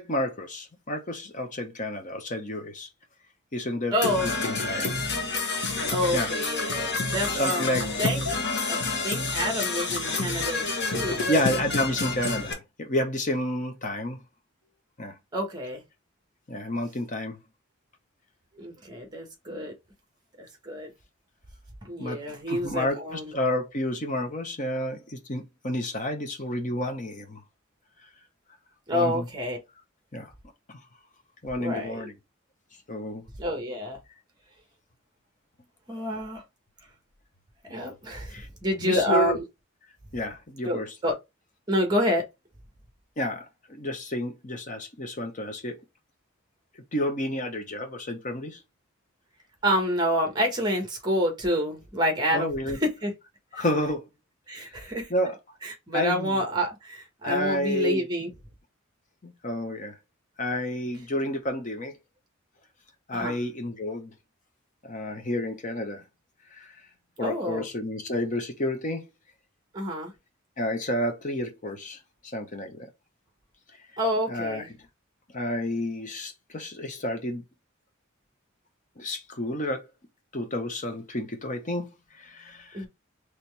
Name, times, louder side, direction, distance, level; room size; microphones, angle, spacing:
voice 1, 0.0-2.9 3.5-3.9 4.2-5.0 6.1-6.3 7.3-7.8 11.3-14.2 15.0-15.2 16.5-17.4 22.0-22.2 22.5-27.4 28.9-29.2 30.1-30.3 30.7-30.8 31.4-32.1 32.9-33.2 38.3-38.5 38.8-39.4 40.1-40.9 43.2-45.7 46.9-48.6 52.3-52.8 53.5-54.0 55.1-55.4 55.9-56.4 57.2-58.1 59.2-59.9 60.4-62.0 63.1-64.1 64.8-66.0 66.6-66.7 67.2-69.0 70.6-72.0 72.3-72.9 74.3-74.6 75.3-77.4 79.0-79.9 80.3-81.9 82.2-82.8, left 1 dB, 40° left, 1.0 m, -30 dB
voice 2, 3.9-4.3 5.9-7.7 8.0-8.2 8.7-12.0 15.3-15.8 18.5-19.7 20.4-20.9 21.8-23.3 28.9-29.6 31.6-32.1 33.4-34.0 35.9-36.4 37.6-39.4 40.6-41.1 41.7-42.3 49.6-53.1 53.5-53.6 54.5-55.1 55.6-58.3 63.1-63.4 67.2-67.7 69.7-70.1 74.0-74.7 82.7-82.9, equal, 20° right, 1.5 m, -28 dB
Percussion / Brass instrument, 4.0-12.5, left 3 dB, 55° left, 1.3 m, -29 dB
4.4 x 3.3 x 3.4 m
head